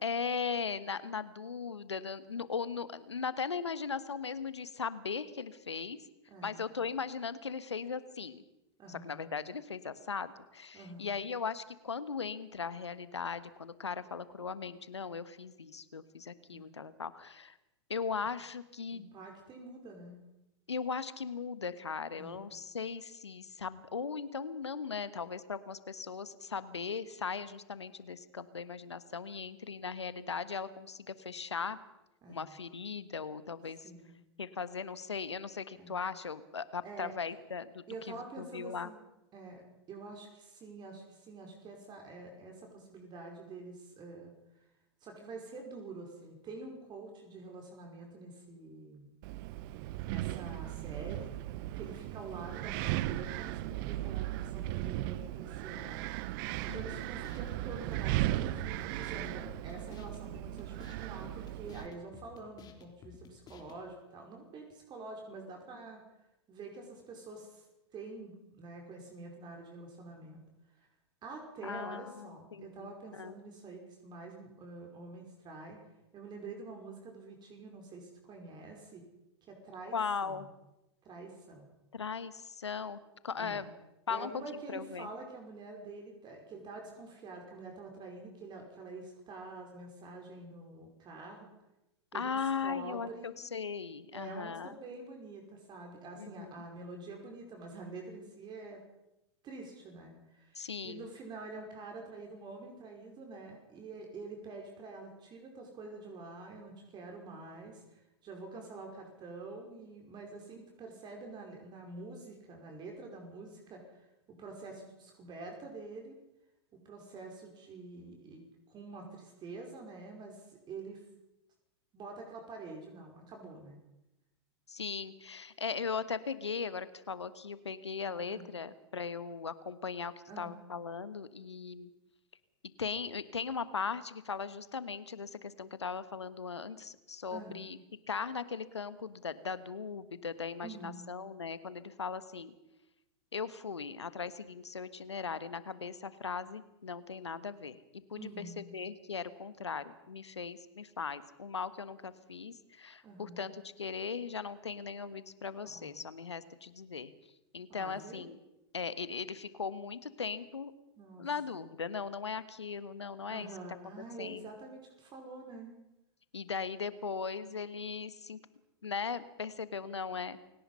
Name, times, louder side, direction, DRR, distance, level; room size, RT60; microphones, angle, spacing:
voice 1, 0.0-6.0 6.4-8.4 8.9-17.6 17.9-19.1 20.7-31.8 32.3-33.9 34.4-38.9 56.7-57.0 71.6-73.4 79.9-80.5 81.9-83.7 84.1-84.3 84.7-85.1 92.1-94.7 96.2-96.5 100.5-101.1 124.7-131.9 132.8-137.8 138.1-142.5 143.3-157.1 157.5-158.4 158.7-160.7 161.2-163.5 164.0-164.5 166.3-168.4 168.8-170.4, left 5 dB, 85° left, 15 dB, 1.3 m, -38 dB
voice 2, 6.3-6.6 8.8-9.2 10.7-11.1 16.5-16.7 18.9-20.2 22.1-22.4 32.2-32.6 33.8-34.2 35.8-36.0 36.8-37.1 37.9-39.0 39.3-44.3 44.6-44.7 45.0-49.1 50.1-51.3 51.7-56.1 56.6-66.0 66.5-67.7 67.9-70.4 70.8-70.9 71.2-75.8 76.1-79.0 79.4-80.5 81.0-81.7 83.3-83.7 84.1-91.5 92.1-93.3 94.1-98.8 99.4-116.2 116.8-121.0 121.9-123.8 128.3-128.5 130.3-130.6 137.3-137.6 140.6-141.0 148.2-148.6 153.0-153.4 155.7-155.9 157.7-158.3 161.0-161.3 163.3-165.8, right 3 dB, 30° right, 2 dB, 5.1 m, -47 dB
Wind, 49.2-61.9, right 15 dB, 50° right, 1.0 m, -37 dB
sound 1, 56.8-63.8, left 6 dB, 30° left, 3.7 m, -54 dB
28.5 x 17.5 x 5.7 m, 0.92 s
hypercardioid pair, 100°, 14 cm